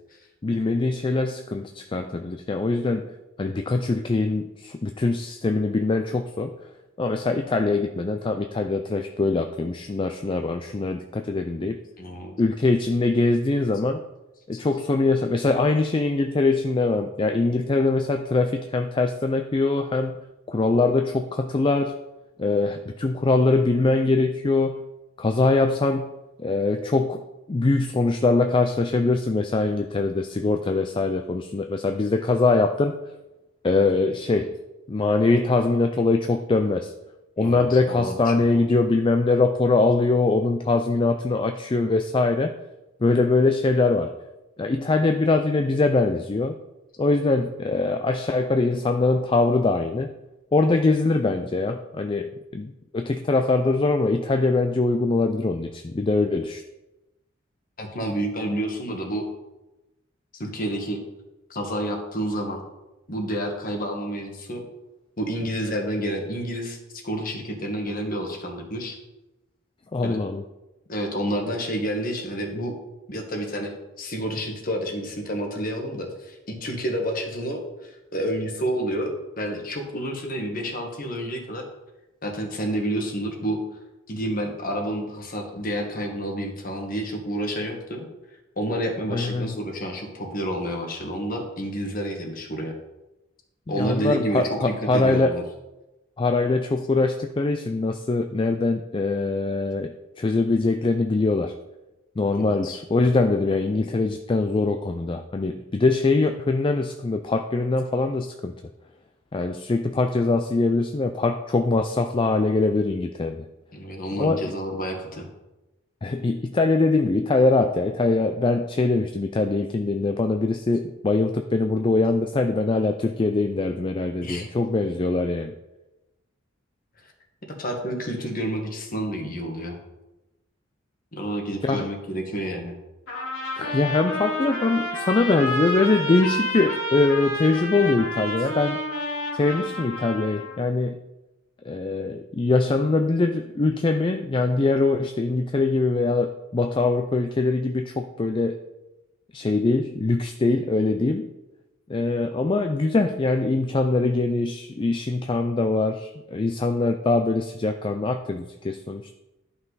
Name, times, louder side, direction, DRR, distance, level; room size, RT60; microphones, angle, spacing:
voice 1, 0.4-3.1 3.4-6.5 7.0-11.8 12.4-14.1 14.5-20.2 20.5-22.0 22.4-24.8 25.2-26.1 26.4-27.2 27.5-32.9 33.6-34.6 34.9-36.9 37.4-42.5 43.0-44.1 44.6-46.6 47.0-50.1 50.5-56.6 69.9-70.4 89.1-89.6 93.7-95.4 96.2-101.6 102.2-108.5 109.3-113.5 114.2-114.5 116.0-125.5 131.6-131.9 133.6-138.8 139.3-141.0 141.7-148.6 149.3-151.3 151.9-159.1, left 3 dB, 25° left, 6 dB, 0.3 m, -23 dB
voice 2, 12.0-12.3 37.4-38.2 57.8-59.3 60.3-61.0 61.5-62.6 63.1-64.6 65.2-66.8 67.0-69.0 70.0-70.2 70.9-72.8 73.1-81.6 82.2-83.6 84.1-88.1 88.6-92.7 93.7-95.4 102.3-102.8 113.7-115.3 124.2-124.5 127.6-129.8 131.1-132.8, right 1 dB, 45° left, 2 dB, 1.5 m, -29 dB
Trumpet, 133.1-140.5, left 1 dB, 80° left, 3.1 m, -30 dB
11.5 x 5.5 x 4.0 m, 1.0 s
head